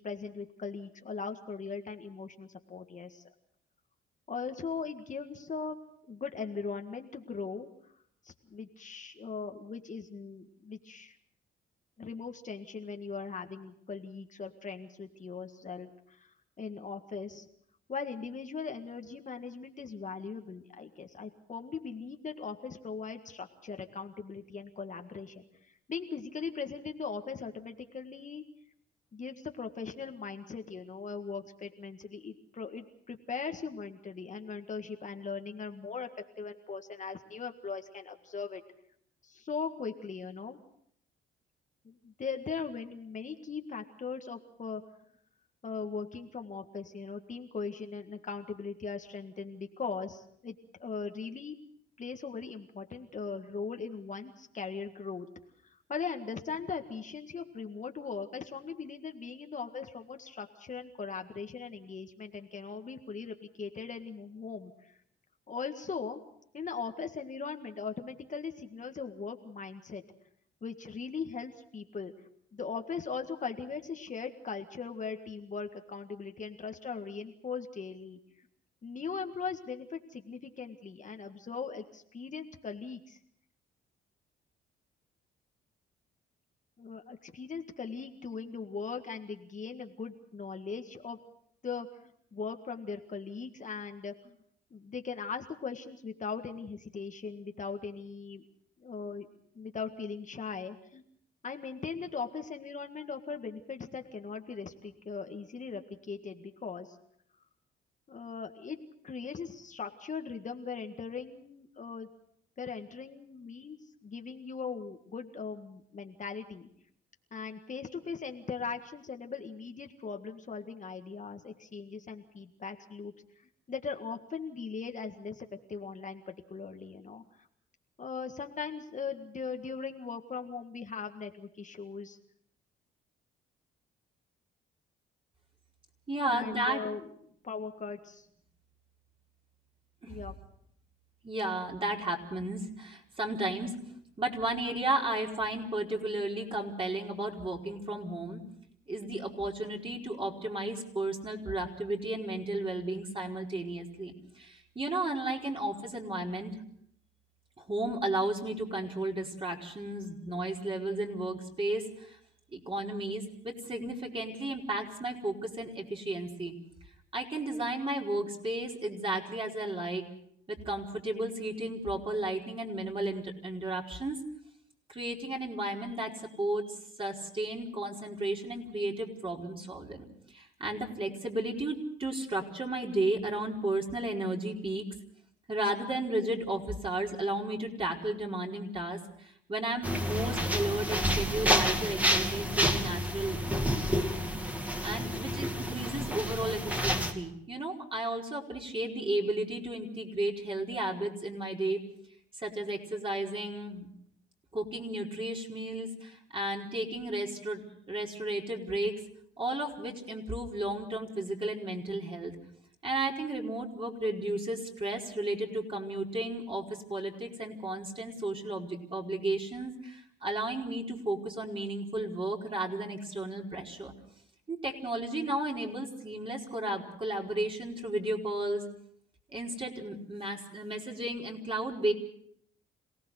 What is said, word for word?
present with colleagues, allows for real time emotional support. Yes, also it gives a good environment to grow, s- which uh, which is n- which removes tension when you are having colleagues or friends with yourself in office. While individual energy management is valuable, I guess I firmly believe that office provides structure, accountability, and collaboration. Being physically present in the office automatically gives the professional mindset, you know, a works fit mentally. It pro- it prepares you mentally, and mentorship and learning are more effective in person as new employees can observe it so quickly. You know, there there are many, many key factors of uh, uh, working from office. You know, team cohesion and accountability are strengthened because it uh, really plays a very important uh, role in one's career growth. While I understand the efficiency of remote work, I strongly believe that being in the office promotes structure and collaboration and engagement and cannot be fully replicated in home. Also, in the office environment, automatically signals a work mindset, which really helps people. The office also cultivates a shared culture where teamwork, accountability, and trust are reinforced daily. New employees benefit significantly and observe experienced colleagues. Uh, experienced colleague doing the work, and they gain a good knowledge of the work from their colleagues, and they can ask the questions without any hesitation, without any uh, without feeling shy. I maintain that office environment offer benefits that cannot be respic- uh, easily replicated because uh, it creates a structured rhythm where entering uh, where entering means giving you a w- good um, mentality, and face to face interactions enable immediate problem solving ideas, exchanges, and feedbacks loops that are often delayed as less effective online, particularly, you know. Uh, sometimes uh, du- during work from home, we have network issues, Yeah, and that uh, power cuts. Yeah. Yeah, that happens sometimes. But one area I find particularly compelling about working from home is the opportunity to optimize personal productivity and mental well being simultaneously. You know, unlike an office environment, home allows me to control distractions, noise levels, and workspace economies, which significantly impacts my focus and efficiency. I can design my workspace exactly as I like, with comfortable seating, proper lighting, and minimal inter- interruptions, creating an environment that supports sustained concentration and creative problem solving. And the flexibility to structure my day around personal energy peaks rather than rigid office hours allow me to tackle demanding tasks when I'm most alert and schedule lighter activities during natural and which increases overall efficiency. You know, I also appreciate the ability to integrate healthy habits in my day, such as exercising, cooking nutritious meals, and taking restor- restorative breaks, all of which improve long term physical and mental health. And I think remote work reduces stress related to commuting, office politics, and constant social obli- obligations, allowing me to focus on meaningful work rather than external pressure. And technology now enables seamless collab- collaboration through video calls, instant m- mass- messaging, and cloud based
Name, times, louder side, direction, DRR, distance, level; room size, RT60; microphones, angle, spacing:
voice 1, 0.0-3.2 4.3-5.8 6.1-7.7 8.3-11.2 12.0-17.5 17.9-25.3 25.6-28.4 29.1-36.1 36.4-38.6 39.2-40.6 41.9-44.8 45.6-51.6 52.0-55.3 55.9-65.0 65.5-66.2 66.5-70.0 70.6-72.1 72.5-78.2 78.8-83.2 86.8-91.2 91.6-94.4 94.7-98.4 98.8-99.3 99.6-101.0 101.4-107.0 108.1-112.1 112.6-116.7 117.3-123.1 123.7-127.2 128.0-132.2 136.2-137.0 137.4-138.3 140.1-140.3, left 5 dB, 40° left, 5 dB, 1.8 m, -39 dB
voice 2, 136.1-136.8 140.0-140.2 141.2-143.7 144.2-148.4 148.9-156.5 157.6-162.2 162.5-166.5 167.1-170.0 170.5-174.2 174.9-180.1 180.3-184.8 185.5-193.4 194.8-201.8 202.4-203.9 204.5-207.6 207.9-208.9 209.4-212.3 212.8-223.9 224.5-228.6 229.3-231.9, right 1 dB, 25° right, 0 dB, 4.9 m, -34 dB
sound 1, 189.8-197.1, equal, 5° right, 2.6 m, -29 dB
27.0 x 18.0 x 6.5 m, 0.68 s
cardioid pair, 90°, 20 cm